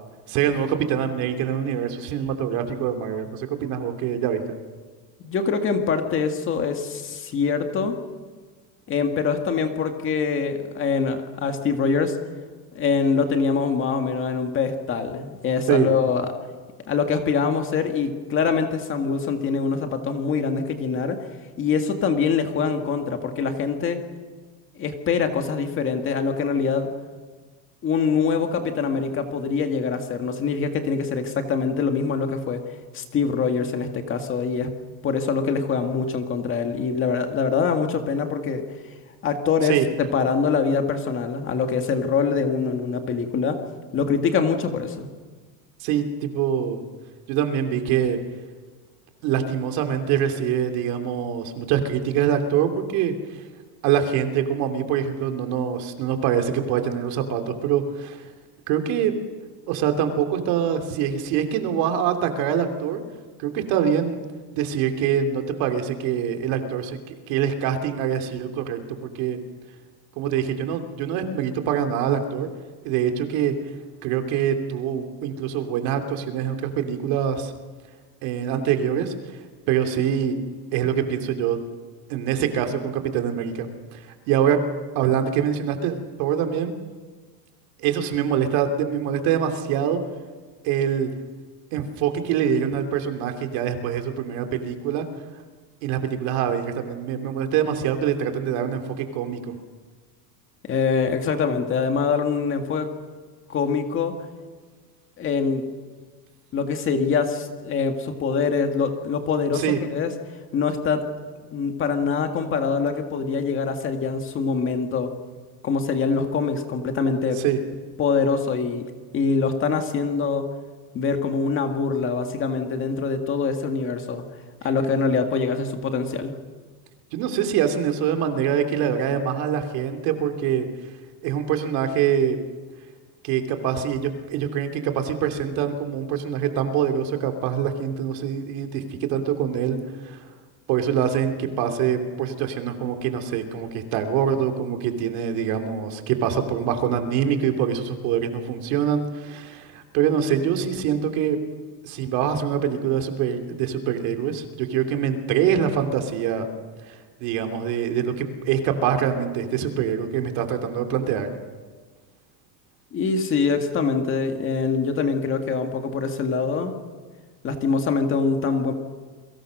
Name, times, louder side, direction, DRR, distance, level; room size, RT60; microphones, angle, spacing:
voice 1, 0.3-4.6 15.7-15.9 39.6-39.9 45.8-46.8 47.3-48.2 49.2-53.4 53.8-58.3 58.7-59.1 59.7-63.0 63.4-64.2 64.5-67.0 67.3-68.8 69.1-69.4 70.2-72.5 72.8-73.5 74.0-77.5 78.2-79.4 79.7-80.4 80.7-81.6 82.1-84.7 84.9-86.7 87.8-90.0 90.6-91.1 91.7-95.1 95.8-99.6 109.5-109.8 117.4-117.6 127.1-130.7 131.2-132.4 133.2-140.3 140.7-151.4 151.8-156.5 156.9-161.3, right 8 dB, 45° right, 5 dB, 2.9 m, -24 dB
voice 2, 5.2-8.0 8.9-12.2 12.7-16.3 16.9-21.3 21.6-24.0 24.8-26.9 27.8-32.6 32.9-34.7 35.0-38.6 39.2-43.6 43.9-45.1 100.7-102.9 103.5-104.2 105.2-105.6 106.5-109.6 109.9-110.1 110.5-111.0 111.5-115.1 115.6-117.4 118.0-118.8 119.1-120.5 120.9-124.2 124.6-126.4 162.9-166.7 167.4-168.7, left 5 dB, 25° left, 5 dB, 1.9 m, -24 dB
29.0 x 23.5 x 6.4 m, 1.4 s
supercardioid pair, 170°, 48 cm